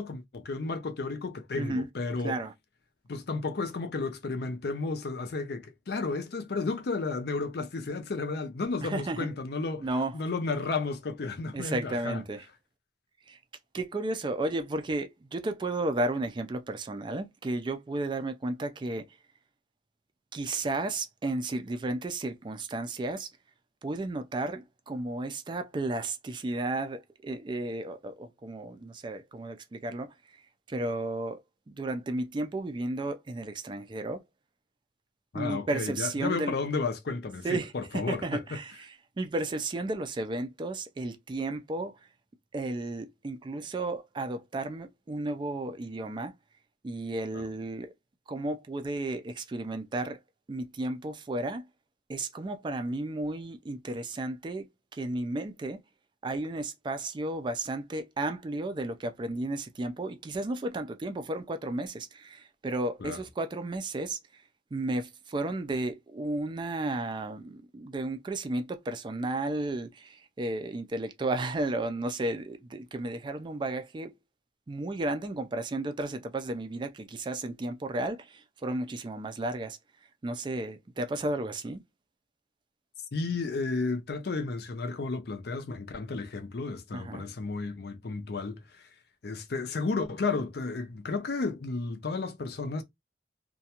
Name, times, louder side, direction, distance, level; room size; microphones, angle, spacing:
voice 1, 0.0-2.4 3.1-9.9 10.1-12.2 35.3-38.6 47.3-47.4 63.0-63.2 83.1-88.9 89.2-92.8, left 3 dB, 60° left, 0.5 m, -33 dB
voice 2, 1.6-1.9 2.2-2.5 8.8-9.3 9.8-10.2 11.5-12.5 13.3-13.4 13.7-19.1 20.3-23.3 23.8-30.4 30.7-31.4 31.8-34.2 35.3-36.5 37.4-42.0 42.5-46.3 46.8-47.9 48.3-50.2 50.5-51.7 52.1-54.7 54.9-55.8 56.2-64.4 64.7-74.1 74.7-79.8 80.2-81.8 86.9-87.3, right 2 dB, 25° right, 0.3 m, -33 dB
2.4 x 2.2 x 2.8 m
head